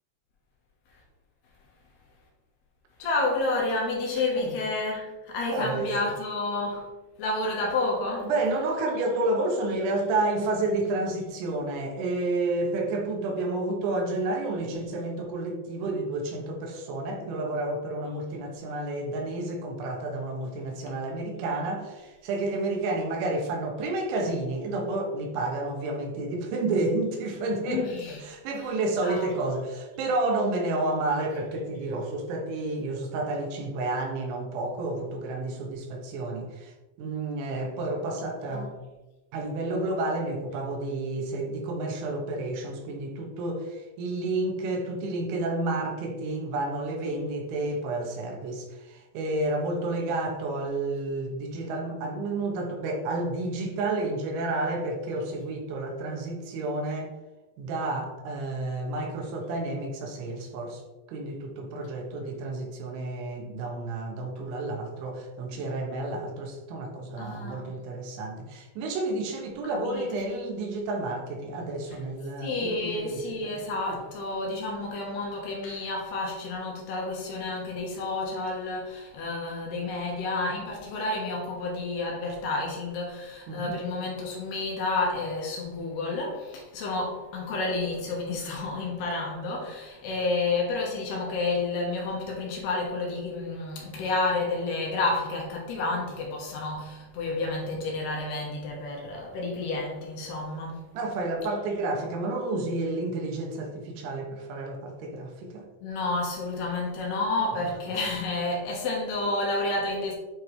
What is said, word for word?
Ciao Gloria, mi dicevi che hai Ah, sì. cambiato lavoro da poco? Beh, non ho cambiato lavoro, sono in realtà in fase di transizione, eh, perché appunto abbiamo avuto a gennaio un licenziamento collettivo di duecento persone. Io lavoravo per una multinazionale danese comprata da una multinazionale americana. Sai che gli americani magari fanno prima i casini e dopo li pagano ovviamente i dipendenti, fa niente. Per cui le solite cose. Ah, Però non me ne ho a male perché ti dirò, sono stati, io sono stata lì cinque anni, non poco, e ho avuto grandi soddisfazioni. Mm, eh, poi ero passata ah, a livello globale, mi occupavo di, se- di commercial operations, quindi tutto il link, tutti i link dal marketing vanno alle vendite e poi al service. Era molto legato al digital, a- non tanto, beh, al digital in generale perché ho seguito la transizione da eh, Microsoft Dynamics a Salesforce. Quindi tutto un progetto di transizione da, una- da un tool all'altro, da un C R M all'altro, è stata una cosa molto ah, interessante. Invece mi dicevi tu lavori capito. nel digital marketing, adesso nel, nel Sì, sì, digital. esatto. Diciamo che è un mondo che mi affascinano, tutta la questione anche dei social, eh, dei media. In particolare mi occupo di advertising, eh, per Mhm. il momento su Meta e su Google. Sono ancora all'inizio, quindi sto imparando. Eh, però sì, diciamo che il mio compito principale è quello di mm, creare delle grafiche accattivanti che possano poi ovviamente generare vendite per per i clienti, insomma. Ah, fai la parte grafica, ma non usi l'intelligenza artificiale per fare la parte grafica? No, assolutamente no, perché essendo laureata in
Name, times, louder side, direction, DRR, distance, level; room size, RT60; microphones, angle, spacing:
voice 1, 3.0-6.9 7.2-8.3 27.7-28.2 29.0-29.4 38.5-38.8 67.2-67.8 69.7-70.2 72.4-100.9 105.8-110.2, left 2 dB, 70° left, -2 dB, 2.9 m, -30 dB
voice 2, 4.1-4.6 5.5-5.9 8.2-27.9 28.2-36.7 37.0-38.7 39.3-57.2 57.6-60.8 61.1-73.5 73.9-74.0 83.5-83.8 101.0-105.7 107.6-107.7, right 2 dB, 85° right, 2 dB, 3.5 m, -30 dB
8.8 x 4.4 x 3.2 m, 1.1 s
omnidirectional pair, 5.3 m